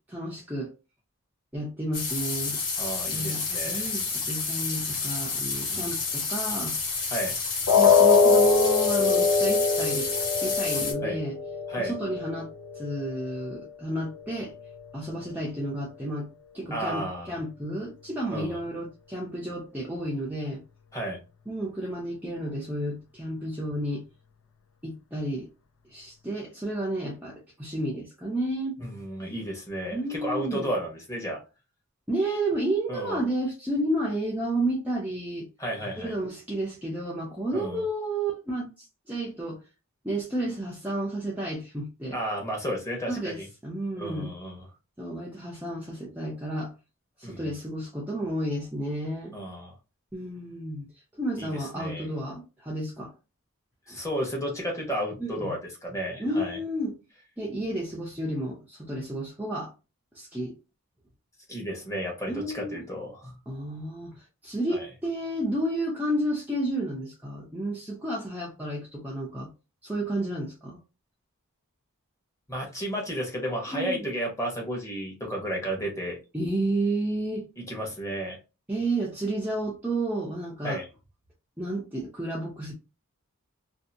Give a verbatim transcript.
楽しくやってますね。ああ、いいですね。デザインとか、あのキャンプとか、はい。子供はあのいっさい小さいので、はいはい、外に放つ放って遊ばせたいっていうのがあって、まあ結構キャン、キャンプ、千葉もいろいろキャンプ場って多いので、はい。もう車で行けるので、そういうキャンプ場に行ったりして、それがね、やっぱ結構趣味ですかね。うん、いいですね。うん、結構アウトドアなんですね、じゃあ。ねえ、でもインドアで普通にまあ映画を見たりするのも好きですけど、まあ子供、うん、まあちっちゃいと、ね、ストレス発散をさせたいと思って。ああ、まあそうですね、確かに。そう、うんうん、そう割と発散をさせたいから、外で過ごすことも多いですね。うん、あうん。トムさんはアウトドア派ですか？そうですね、どっちかというとアウトドアですかね。うん、はい。で、家で過ごすよりも外で過ごす方が好き？好きですね、やっぱりどっちかというと。ああ、釣りってどういう感じのスケジュールなんですか？うん、すっごい朝早くから行くとか、なんか、そういう感じなんですか？まちまちですけど、でも早い時はやっぱ朝ごじとかぐらいから出てええ行きますね。えー、釣り竿と、なんか、はい。なんていうの、クーラーボックス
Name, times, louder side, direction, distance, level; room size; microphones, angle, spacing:
voice 1, 0.1-0.7 1.5-2.6 3.1-6.8 7.7-11.4 11.8-14.5 14.9-20.6 21.5-24.0 24.8-25.5 25.9-28.8 29.9-30.7 32.1-35.5 36.0-39.6 40.0-42.2 43.1-44.3 45.0-46.7 47.2-49.3 50.1-50.9 51.1-53.1 53.9-54.0 55.2-55.6 56.2-57.0 57.4-59.7 60.1-60.6 62.3-62.8 63.5-69.5 69.8-70.8 73.7-74.1 76.3-77.5 78.7-80.8 81.6-82.7, right 1 dB, 10° right, 0.6 m, -31 dB
sound 1, 1.9-10.9, left 4 dB, 60° left, 1.4 m, -30 dB
voice 2, 2.8-3.8 5.7-5.9 7.1-7.4 11.0-11.2 11.7-11.9 16.7-17.3 18.3-18.6 20.9-21.2 28.8-31.4 32.9-33.2 35.6-36.1 37.5-37.8 42.1-43.5 44.0-44.7 47.2-47.5 49.3-49.7 51.4-52.1 53.9-56.6 61.5-63.4 64.7-64.9 72.5-76.2 77.6-78.4 80.6-80.9, equal, 15° left, 1.0 m, -33 dB
sound 2, 7.7-13.6 14.0-14.2 14.7-14.8, left 5 dB, 90° left, 0.8 m, -23 dB
2.7 x 2.6 x 2.6 m
head